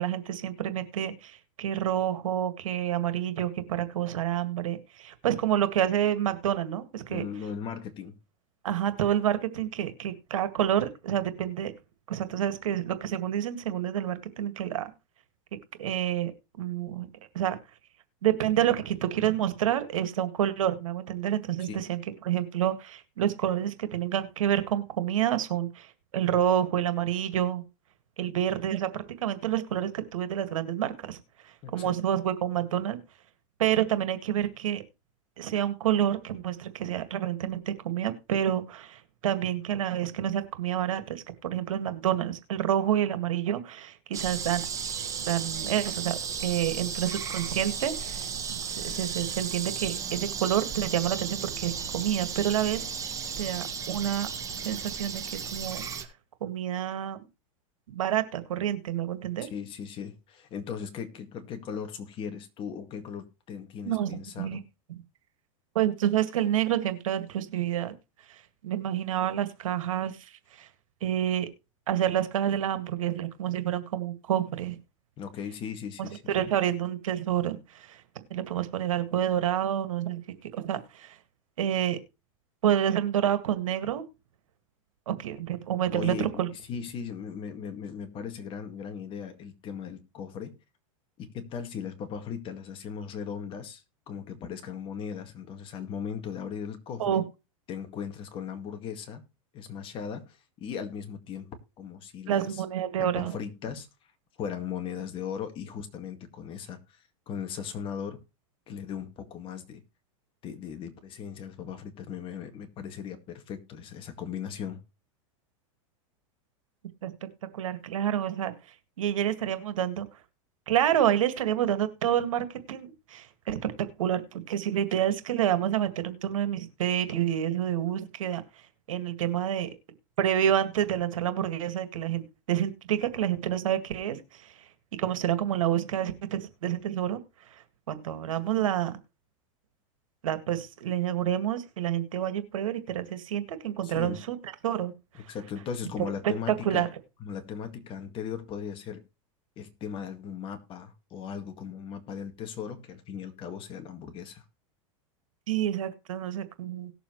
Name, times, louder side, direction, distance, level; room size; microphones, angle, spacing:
voice 1, 0.0-7.3 8.6-11.7 12.1-14.9 15.8-16.3 16.6-17.1 17.3-17.6 18.2-25.9 26.1-27.6 28.2-31.2 31.4-33.0 33.6-34.8 35.4-44.6 45.3-46.2 46.4-52.8 53.4-54.3 54.5-55.8 56.4-57.2 57.9-59.5 63.9-64.6 65.8-67.9 68.6-70.7 71.0-71.5 71.9-74.8 76.0-78.0 78.3-80.2 80.5-81.2 81.6-82.0 82.6-84.0 85.1-86.5 97.0-97.2 102.3-103.4 117.0-117.1 117.5-118.5 119.0-120.1 120.7-128.4 128.9-129.7 130.2-134.5 135.0-137.2 137.5-137.6 137.9-139.0 140.2-144.4 144.6-144.9 146.2-146.3 146.6-146.9 155.5-156.9, right 11 dB, 90° right, 2.0 m, -28 dB
voice 2, 7.1-8.2 21.6-21.9 31.6-31.9 59.4-64.6 75.2-76.5 85.9-90.6 91.2-97.2 97.7-99.2 99.5-101.5 101.8-102.6 103.1-103.9 104.4-108.2 108.7-109.8 110.4-114.8 143.8-144.2 145.3-146.9 147.2-149.0 149.6-154.4, left 7 dB, 30° left, 2.0 m, -38 dB
sound 1, 44.1-56.0, right 6 dB, 20° right, 1.4 m, -34 dB
18.5 x 7.2 x 3.2 m
supercardioid pair, 140°, 17 cm